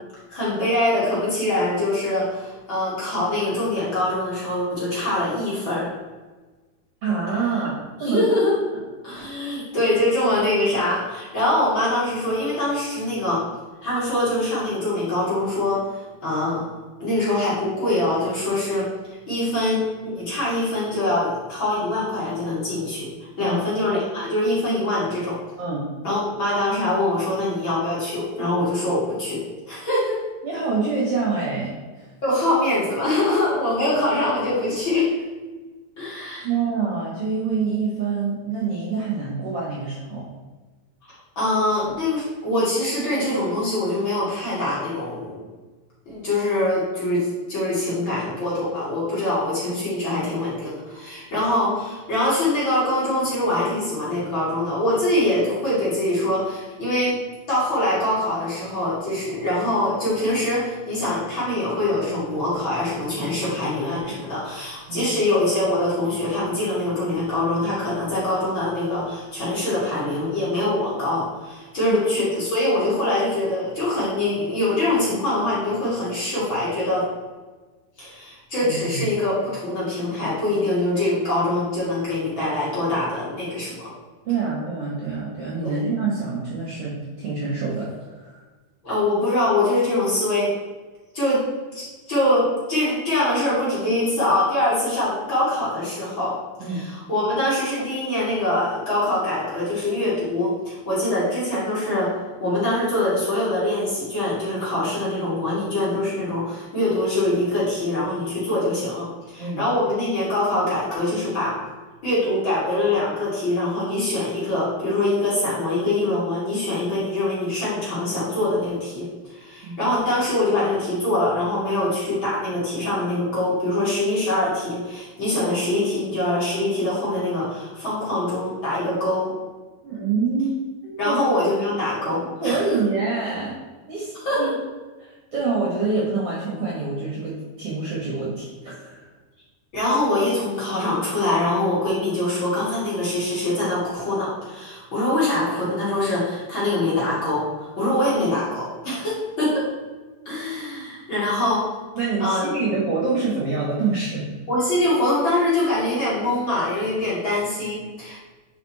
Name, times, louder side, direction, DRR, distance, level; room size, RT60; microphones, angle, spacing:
voice 1, 0.3-5.9 8.0-8.6 9.0-13.4 13.8-16.7 17.0-18.9 19.3-23.1 23.4-25.4 26.0-29.4 29.7-30.2 32.2-35.1 36.0-36.5 41.0-45.4 46.1-57.2 57.5-77.1 78.0-83.9 85.6-85.7 88.8-90.5 91.1-91.4 91.7-96.4 96.7-111.6 112.0-119.1 119.3-129.3 131.0-132.6 134.2-134.5 139.7-149.7 150.2-151.6 152.2-152.5 154.5-158.2, left 1 dB, 35° left, -9 dB, 3.1 m, -23 dB
voice 2, 7.0-8.2 23.4-23.6 25.6-25.9 30.4-31.7 32.0-32.1 36.4-40.2 64.9-65.1 78.6-79.1 84.2-88.4 96.6-96.8 109.4-109.6 119.6-119.8 129.8-130.5 130.8-131.2 132.1-133.6 133.9-134.5 135.0-139.1 151.9-154.3, right 4 dB, 45° right, -6 dB, 2.2 m, -26 dB
9.9 x 5.5 x 4.4 m, 1.3 s
omnidirectional pair, 4.4 m